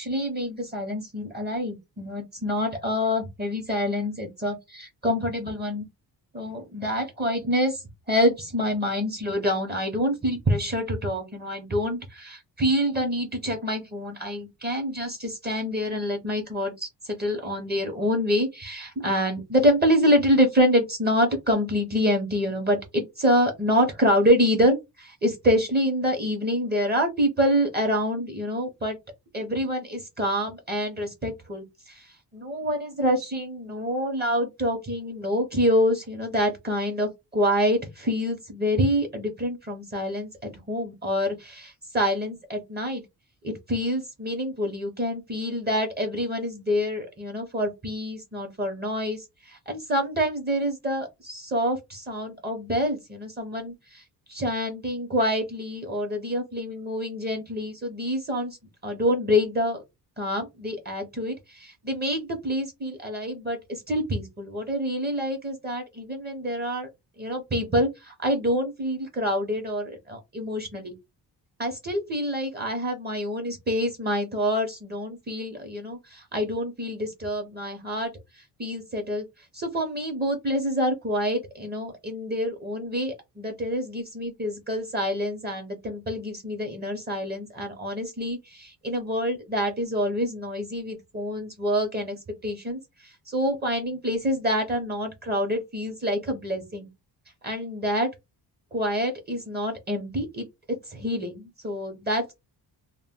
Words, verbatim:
actually make the silence feel alive. You know, it's not a heavy silence, it's a comfortable one. So that quietness helps my mind slow down. I don't feel pressure to talk, you know, I don't feel the need to check my phone. I can just stand there and let my thoughts settle on their own way. And the temple is a little different. It's not completely empty, you know, but it's uh, not crowded either. Especially in the evening, there are people around, you know, but everyone is calm and respectful. No one is rushing, no loud talking, no chaos. You know, that kind of quiet feels very different from silence at home or silence at night. It feels meaningful. You can feel that everyone is there, you know, for peace, not for noise. And sometimes there is the soft sound of bells, you know, someone chanting quietly or the diya flame moving gently. So these sounds uh, don't break the calm, they add to it. They make the place feel alive but still peaceful. What I really like is that even when there are, you know, people, I don't feel crowded or you know, emotionally. I still feel like I have my own space. My thoughts don't feel, you know, I don't feel disturbed. My heart feels settled. So for me, both places are quiet, you know, in their own way. The terrace gives me physical silence, and the temple gives me the inner silence. And honestly, in a world that is always noisy with phones, work, and expectations, so finding places that are not crowded feels like a blessing. And that quiet is not empty, it it's healing. So that's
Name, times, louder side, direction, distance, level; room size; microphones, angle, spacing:
voice 1, 0.0-5.9 6.3-7.8 8.1-29.0 29.3-32.1 32.3-43.0 43.4-54.0 54.3-58.6 58.8-59.8 60.2-66.9 67.2-70.9 71.6-78.1 78.6-79.2 79.5-92.2 92.4-96.9 97.4-98.1 98.7-100.5 100.9-102.3, equal, 25° right, 0.7 m, -26 dB
2.1 x 2.1 x 3.5 m
cardioid pair, 130°, 41 cm